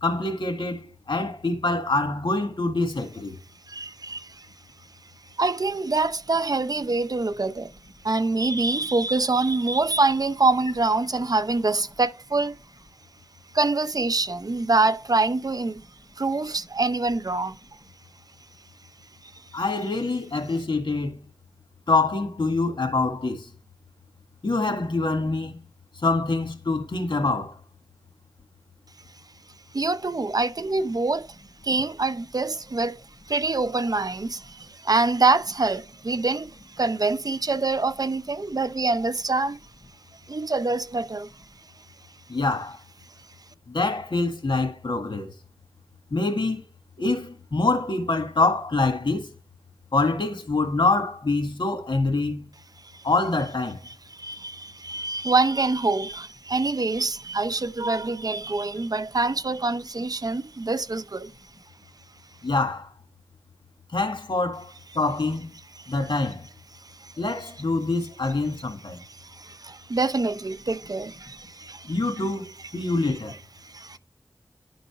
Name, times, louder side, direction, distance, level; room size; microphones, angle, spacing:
voice 1, 0.0-3.3 19.5-21.2 21.9-23.5 24.4-25.6 26.0-27.6 42.3-42.8 43.7-45.3 46.1-46.6 47.0-49.3 49.9-52.5 53.0-53.8 62.4-62.9 63.9-65.5 65.9-66.5 67.2-69.0 71.8-73.4, left 3 dB, 70° left, 1.7 m, -25 dB
voice 2, 3.7-4.5 5.4-7.7 8.0-12.6 13.5-15.8 16.2-17.6 19.2-19.4 29.7-31.4 31.6-39.6 40.3-41.3 52.9-53.0 54.1-61.3 65.8-65.9 66.7-67.1 69.0-71.9 73.6-74.0, right 3 dB, 50° right, 0.6 m, -25 dB
11.0 x 4.0 x 4.8 m
wide cardioid pair, 45°, 8 cm